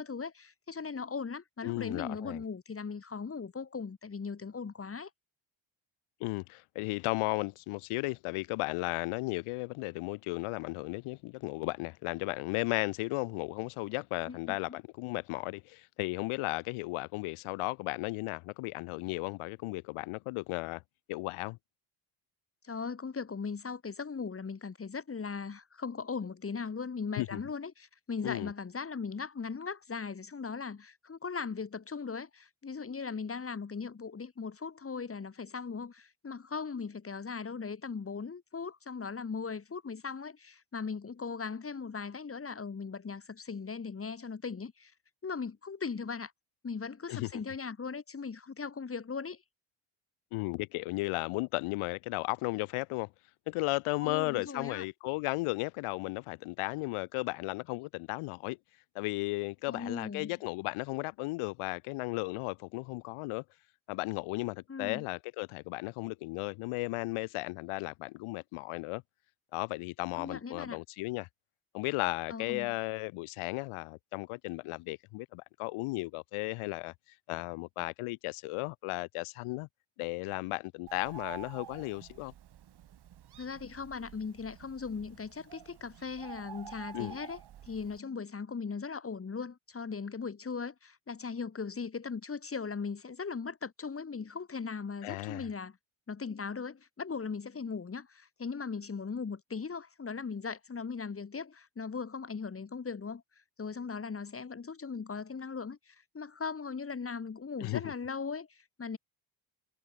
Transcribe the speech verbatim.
thứ ấy, thế cho nên nó ồn lắm, và lúc đấy Ừm, mình rõ mới buồn ràng. ngủ thì là mình khó ngủ vô cùng, tại vì nhiều tiếng ồn quá ấy. Ừm, vậy thì tò mò mình s một xíu đi, tại vì cơ bản là nó nhiều cái vấn đề từ môi trường nó làm ảnh hưởng đến giấc giấc ngủ của bạn nè, làm cho bạn mê man xíu, đúng hông? Ngủ hông có sâu giấc và thành ra là bạn cũng mệt mỏi đi. Thì hông biết là cái hiệu quả công việc sau đó của bạn nó như thế nào? Nó có bị ảnh hưởng nhiều hông? Và cái công việc của bạn nó có được, ờ, hiệu quả hông? Trời ơi, công việc của mình sau cái giấc ngủ là mình cảm thấy rất là không có ổn một tí nào luôn, mình mệt lắm luôn ấy. Mình dậy Ừm. mà cảm giác là mình ngáp ngắn ngáp dài rồi xong đó là không có làm việc tập trung được ấy. Ví dụ như là mình đang làm một cái nhiệm vụ đi, một phút thôi là nó phải xong, đúng không? Nhưng mà không, mình phải kéo dài đâu đấy tầm bốn phút, xong đó là mười phút mới xong ấy. Mà mình cũng cố gắng thêm một vài cách nữa là, ừ, mình bật nhạc sập sình lên để nghe cho nó tỉnh ấy. Nhưng mà mình cũng không tỉnh được bạn ạ. Mình vẫn cứ sập sình theo nhạc luôn ấy, chứ mình không theo công việc luôn ấy. Ừm, cái kiểu như là muốn tỉnh nhưng mà cái đầu óc nó hông cho phép, đúng hông? Nó cứ lơ tơ Ừ, mơ đúng rồi rồi xong á. rồi cố gắng gượng ép cái đầu mình nó phải tỉnh táo, nhưng mà cơ bản là nó không có tỉnh táo nổi. Tại vì cơ bản là cái Ồ. giấc ngủ của bạn nó không có đáp ứng được và cái năng lượng nó hồi phục nó không có nữa. Và bạn ngủ nhưng mà thực tế Ừm. là cái cơ thể của bạn nó không được nghỉ ngơi, nó mê man, mê sạn, thành ra là bạn cũng mệt mỏi nữa. Đó, vậy thì tò mò Công mình, nhận đấy ờ, bạn ạ. một xíu nha, hông biết là Ờ, cái, ừ. a, buổi sáng á là trong quá trình bạn làm việc á, hông biết là bạn có uống nhiều cà phê hay là, à, một vài cái ly trà sữa hoặc là trà xanh á, để làm bạn tỉnh táo mà nó hơi quá liều xíu hông? Thật ra thì không bạn ạ, mình thì lại không dùng những cái chất kích thích cà phê hay là trà gì Ừm. hết ấy. Thì nói chung buổi sáng của mình nó rất là ổn luôn, cho đến cái buổi trưa ấy, là chả hiểu kiểu gì cái tầm trưa chiều là mình sẽ rất là mất tập trung ấy, mình không thể nào mà giúp cho À. mình là nó tỉnh táo được ấy, bắt buộc là mình sẽ phải ngủ nhá. Thế nhưng mà mình chỉ muốn ngủ một tí thôi, xong đó là mình dậy, xong đó mình làm việc tiếp, nó vừa không ảnh hưởng đến công việc, đúng không? Rồi xong đó là nó sẽ vẫn giúp cho mình có thêm năng lượng ấy. Nhưng mà không, hầu như lần nào mình cũng ngủ rất là lâu ấy, mà n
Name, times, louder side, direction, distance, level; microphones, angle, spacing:
voice 1, 0.0-5.1 14.3-14.8 22.6-44.9 45.2-46.3 46.6-49.4 54.0-54.9 59.7-60.4 64.7-65.0 70.2-70.8 72.3-72.7 83.4-87.4 87.7-95.8 96.1-103.2 103.6-109.0, left 5 dB, 25° left, 3.6 m, -39 dB
voice 2, 1.6-2.4 6.2-20.8 21.1-21.6 27.2-27.4 28.2-28.5 47.1-47.3 50.3-53.1 53.5-58.6 58.9-63.4 63.9-69.0 69.5-71.3 71.7-76.9 77.3-79.7 80.0-82.3 86.9-87.2 95.0-95.5 107.6-107.8, left 23 dB, 85° left, 3.2 m, -35 dB
Bird, 80.9-88.0, right 11 dB, 50° right, 2.8 m, -50 dB
cardioid pair, 95°, 49 cm